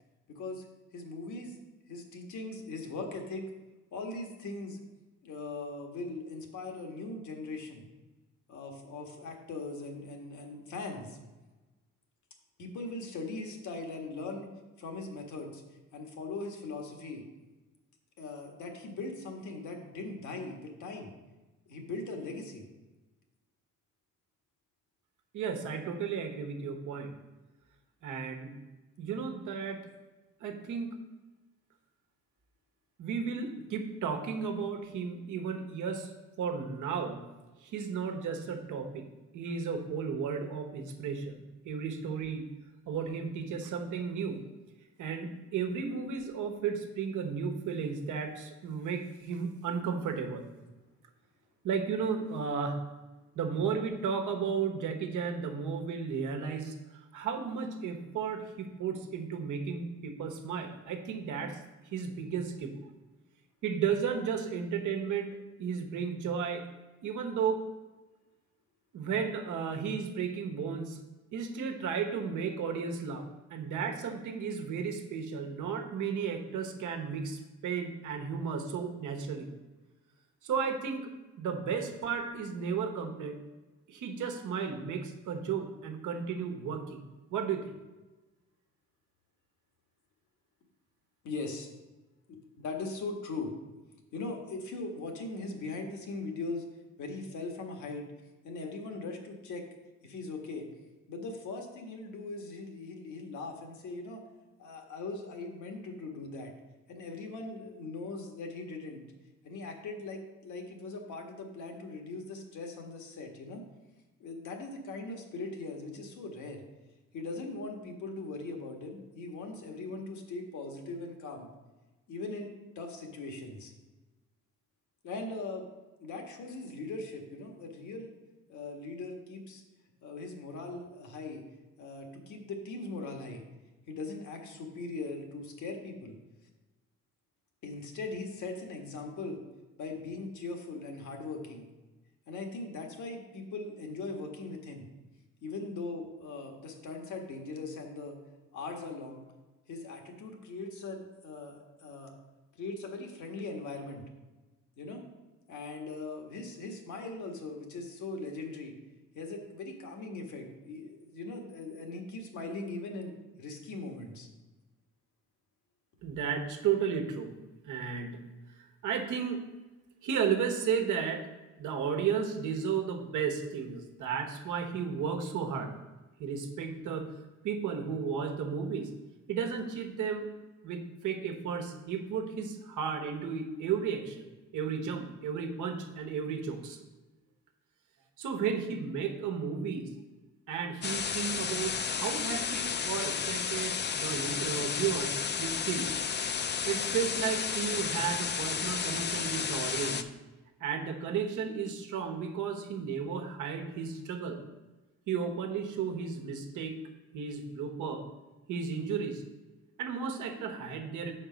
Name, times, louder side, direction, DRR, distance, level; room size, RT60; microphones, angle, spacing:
voice 1, 0.3-0.7 0.9-1.6 1.9-3.4 3.9-4.8 5.2-7.8 8.5-11.2 12.6-14.5 14.8-15.6 15.9-17.2 18.2-21.1 21.7-22.6 61.4-61.5 91.2-91.7 92.3-93.5 94.1-96.6 97.0-98.1 98.4-99.6 100.0-100.7 101.1-104.2 104.6-106.5 106.9-109.0 109.4-113.6 114.2-116.6 117.1-121.5 122.1-123.7 125.0-125.7 126.0-128.1 128.5-129.6 130.0-131.4 131.8-133.4 133.9-136.1 137.6-139.4 139.8-141.7 142.3-144.8 145.4-148.2 148.5-149.2 149.7-152.1 152.6-154.0 154.8-155.1 155.5-158.7 159.1-163.1 163.4-164.3, left 3 dB, 75° left, 2 dB, 1.6 m, -40 dB
voice 2, 25.3-27.1 28.0-28.5 29.0-29.8 30.4-31.0 33.0-36.1 36.4-37.2 37.6-39.1 39.3-42.5 42.9-44.4 45.0-50.4 51.6-52.8 53.3-56.8 57.1-61.6 61.9-62.7 63.6-65.3 65.6-66.6 67.0-67.6 68.9-71.0 71.3-79.5 80.4-81.1 81.4-83.4 83.9-87.0 87.3-87.7 166.0-167.3 167.6-168.2 168.8-169.4 170.0-171.2 171.6-175.7 176.2-177.1 177.4-178.9 179.3-180.3 180.6-184.3 184.5-186.8 188.2-189.9 190.5-195.9 196.6-200.1 200.6-204.4 205.1-206.8 207.1-208.0 208.5-209.2 209.8-211.1, right 6 dB, 80° right, 4 dB, 1.2 m, -34 dB
sound 1, 190.8-200.0, left 6 dB, 35° left, 0.5 m, -32 dB
7.1 x 5.2 x 5.1 m, 1.2 s
cardioid pair, 90°, 30 cm